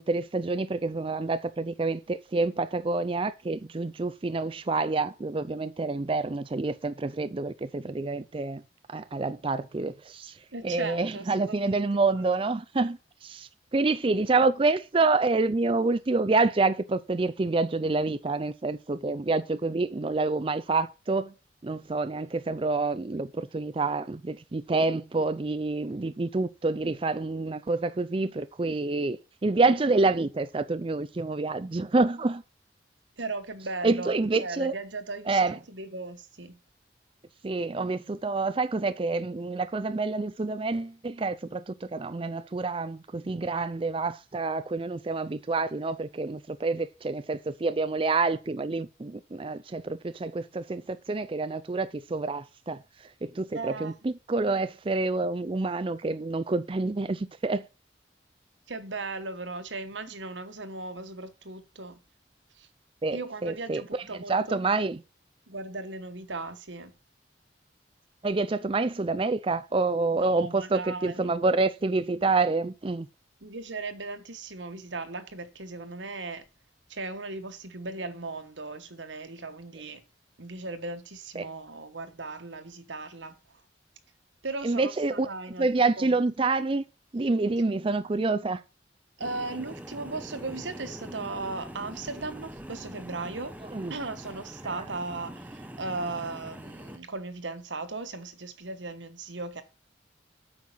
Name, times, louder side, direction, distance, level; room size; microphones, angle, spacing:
voice 1, 0.0-8.6 8.9-10.4 10.6-21.3 21.6-32.4 33.8-34.7 35.3-35.6 37.4-57.7 63.0-63.8 64.1-65.0 68.2-73.1 81.4-81.5 84.6-85.3 85.6-86.8 87.1-88.6 93.7-93.9 94.7-94.8, right 3 dB, 30° right, 0.4 m, -27 dB
voice 2, 10.5-11.8 12.1-12.2 33.2-34.1 34.4-36.6 53.5-54.0 58.7-62.0 62.6-62.7 63.1-64.9 65.5-66.9 70.1-71.3 73.4-76.4 76.9-80.0 80.4-83.6 84.4-86.1 89.2-93.6 93.9-99.6, right 3 dB, 85° right, 1.5 m, -37 dB
sound 1, 89.2-97.0, right 1 dB, 10° right, 1.0 m, -43 dB
8.7 x 5.6 x 7.6 m
head